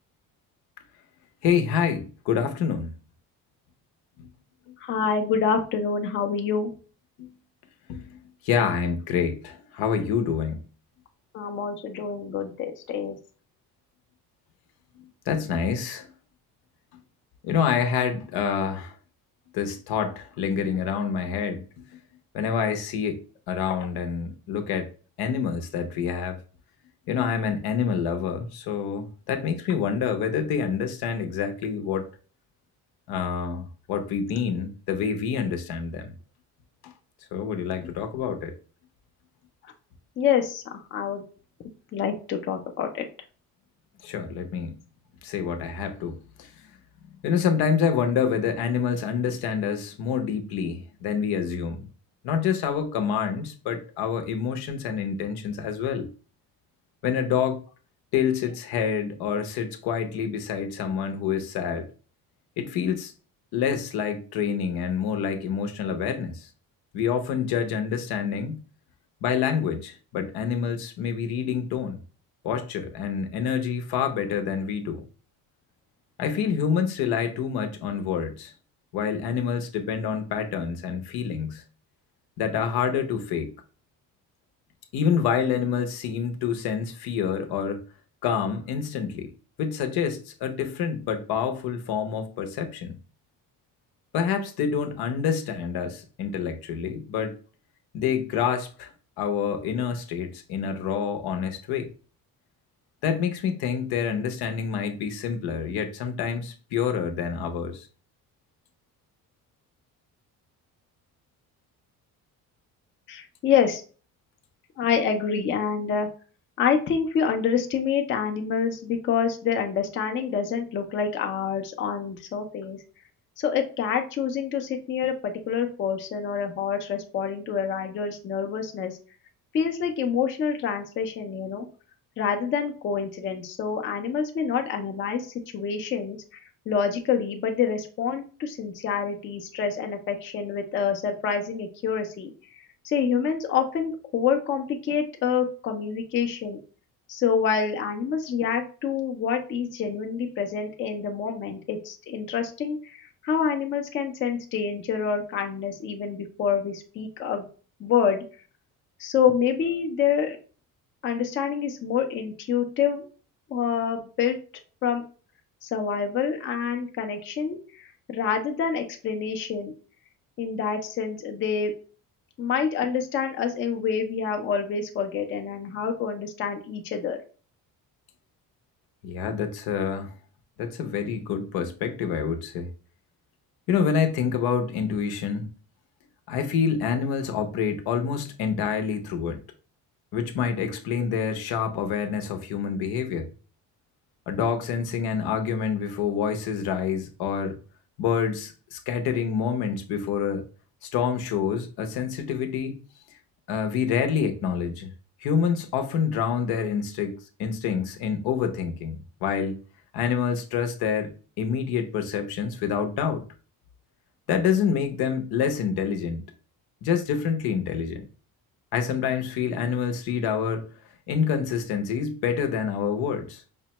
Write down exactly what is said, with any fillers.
Hey, hi, good afternoon. Hi, good afternoon. How are you? Yeah, I'm great. How are you doing? I'm also doing good these days. That's nice. You know, I had uh, this thought lingering around my head whenever I see around and look at animals that we have. You know, I'm an animal lover, so that makes me wonder whether they understand exactly what uh, what we mean the way we understand them. So, would you like to talk about it? Yes, I would like to talk about it. Sure, let me say what I have to. You know, sometimes I wonder whether animals understand us more deeply than we assume. Not just our commands, but our emotions and intentions as well. When a dog tilts its head or sits quietly beside someone who is sad, it feels less like training and more like emotional awareness. We often judge understanding by language, but animals may be reading tone, posture, and energy far better than we do. I feel humans rely too much on words, while animals depend on patterns and feelings that are harder to fake. Even wild animals seem to sense fear or calm instantly, which suggests a different but powerful form of perception. Perhaps they don't understand us intellectually, but they grasp our inner states in a raw, honest way. That makes me think their understanding might be simpler, yet sometimes purer than ours. Yes, I agree. And uh, I think we underestimate animals because their understanding doesn't look like ours on the surface. So, a cat choosing to sit near a particular person or a horse responding to a rider's nervousness feels like emotional translation, you know, rather than coincidence. So, animals may not analyze situations logically, but they respond to sincerity, stress, and affection with a surprising accuracy. So, humans often overcomplicate uh, communication. So, while animals react to what is genuinely present in the moment, it's interesting how animals can sense danger or kindness even before we speak a word. So maybe their understanding is more intuitive, uh, built from survival and connection rather than explanation. In that sense, they might understand us in a way we have always forgotten and how to understand each other. Yeah, that's a that's a very good perspective, I would say. You know, when I think about intuition, I feel animals operate almost entirely through it, which might explain their sharp awareness of human behavior. A dog sensing an argument before voices rise, or birds scattering moments before a storm shows a sensitivity uh, we rarely acknowledge. Humans often drown their instincts, instincts in overthinking, while animals trust their immediate perceptions without doubt. That doesn't make them less intelligent, just differently intelligent. I sometimes feel animals read our inconsistencies better than our words.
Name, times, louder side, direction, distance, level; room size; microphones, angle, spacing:
voice 1, 1.4-2.9 4.2-4.3 4.7-4.8 7.2-7.4 7.9-10.6 14.9-16.1 16.9-17.0 17.4-18.9 19.5-22.0 22.3-23.2 23.5-24.9 25.2-26.4 27.1-32.1 33.1-36.1 36.8-36.9 37.3-38.5 44.0-44.8 45.2-46.5 47.2-51.9 52.2-56.1 57.0-57.6 58.1-61.9 62.6-63.1 63.5-66.5 66.9-68.6 69.2-72.0 72.4-75.0 76.2-78.5 78.9-81.6 82.4-83.5 84.9-87.8 88.2-89.3 89.6-93.0 94.1-97.3 97.9-98.9 99.2-101.9 103.0-107.9 179.0-180.1 180.6-182.7 183.7-185.5 186.3-189.4 190.1-193.3 194.3-197.6 198.0-200.4 200.8-202.8 203.5-204.9 205.2-209.6 209.9-211.1 211.4-213.2 214.3-216.2 216.8-218.1 218.7-220.7 221.1-223.4, left 7 dB, 85° left, 0.7 m, -27 dB
voice 2, 4.8-6.7 11.3-13.2 23.7-23.8 40.2-41.2 41.9-43.0 113.1-113.8 114.8-116.1 116.6-122.8 123.4-129.0 129.5-131.7 132.2-136.2 136.7-142.3 142.8-146.6 147.1-157.5 157.8-158.2 159.0-160.4 161.0-163.1 163.5-164.4 164.8-165.0 165.6-169.7 170.4-171.7 172.4-177.2, left 7 dB, 35° left, 0.4 m, -27 dB
5.0 x 2.1 x 2.8 m
cardioid pair, 175°, 36 cm